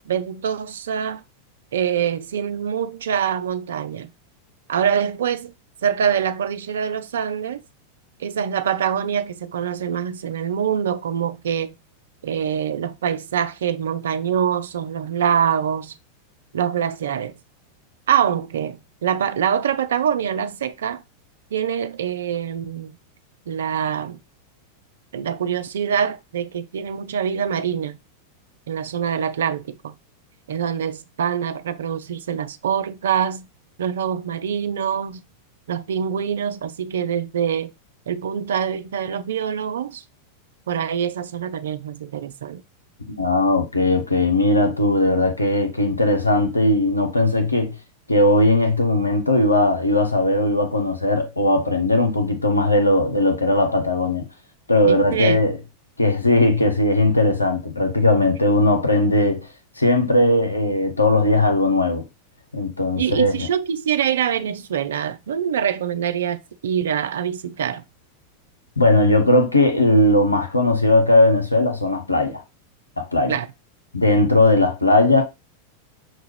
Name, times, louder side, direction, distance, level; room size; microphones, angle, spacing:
voice 1, 0.1-1.2 1.7-4.1 4.7-5.5 5.8-7.6 8.2-11.7 12.2-16.0 16.5-17.4 18.1-21.0 21.5-23.0 23.5-24.2 25.1-28.0 28.7-30.0 30.5-33.4 33.8-35.2 35.7-37.7 38.1-40.0 40.7-42.6 54.8-55.4 63.0-67.8 73.3-73.5, right 8 dB, 65° right, 0.3 m, -24 dB
voice 2, 43.1-47.8 48.1-54.3 54.7-55.5 56.0-59.5 59.8-62.0 62.5-63.3 68.8-72.4 73.0-73.4 73.9-75.2, left 2 dB, 85° left, 0.7 m, -18 dB
5.8 x 2.4 x 3.1 m
figure-of-eight pair, 90°, 0 cm